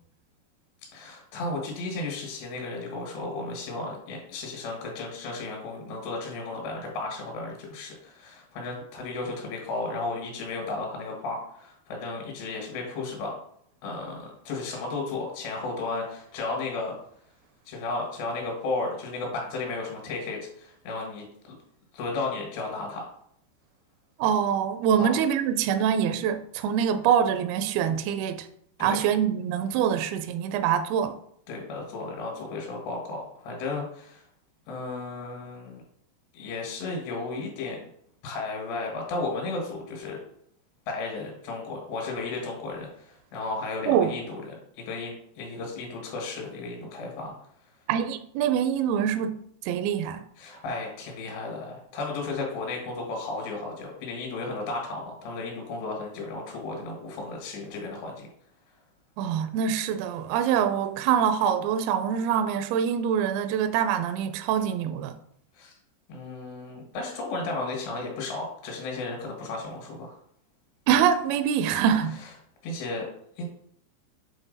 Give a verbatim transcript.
他我去第一天去实习，那个人就跟我说，我们希望实习生跟正正式员工能做到正式员工的百分之八十或百分之九十，反正他就要求特别高，然后我一直没有达到他那个 bar，反正一直也是被 push 吧，呃，就是什么都做，前后端，只要那个，只要只要那个 board 就是那个板子里面有什么 ticket，然后你轮到你就要拿它。哦，我们这边的前端也是从那个 board 里面选 ticket，然后对选你能做的事情，你得把它做了。对，把它做了，然后做回收报告，反正嗯，也是有一点排外吧。但我们那个组就是白人中国，我是唯一的中国人，然后还有两个哦，印度人，一个印一个印度测试，一个印度开发。哎，印那边印度人是不是贼厉害？哎，挺厉害的。他们都是在国内工作过好久好久，毕竟印度有很多大厂嘛，他们在印度工作了很久，然后出国就能无缝的适应这边的环境。哦，那是的，而且我看了好多小红书上面说印度人的这个代码能力超级牛的。嗯，但是中国人代码能力强的也不少，只是那些人可能不刷小红书吧。maybe。并且印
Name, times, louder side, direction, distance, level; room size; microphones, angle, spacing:
voice 1, 0.9-13.4 13.8-16.9 17.7-21.3 21.9-23.0 25.0-25.2 28.8-29.0 31.5-34.2 34.7-35.8 36.3-37.8 38.2-40.2 40.9-44.4 44.8-47.3 50.4-58.3 65.6-65.7 66.1-70.1 72.2-72.3 72.6-73.1 73.4-73.5, left 3 dB, 80° left, 3.6 m, -34 dB
voice 2, 24.2-28.5 28.8-31.1 43.9-44.1 47.9-49.4 49.7-50.2 59.2-65.1 70.9-72.2, right 8 dB, 85° right, 2.2 m, -24 dB
8.4 x 3.9 x 3.9 m
omnidirectional pair, 4.9 m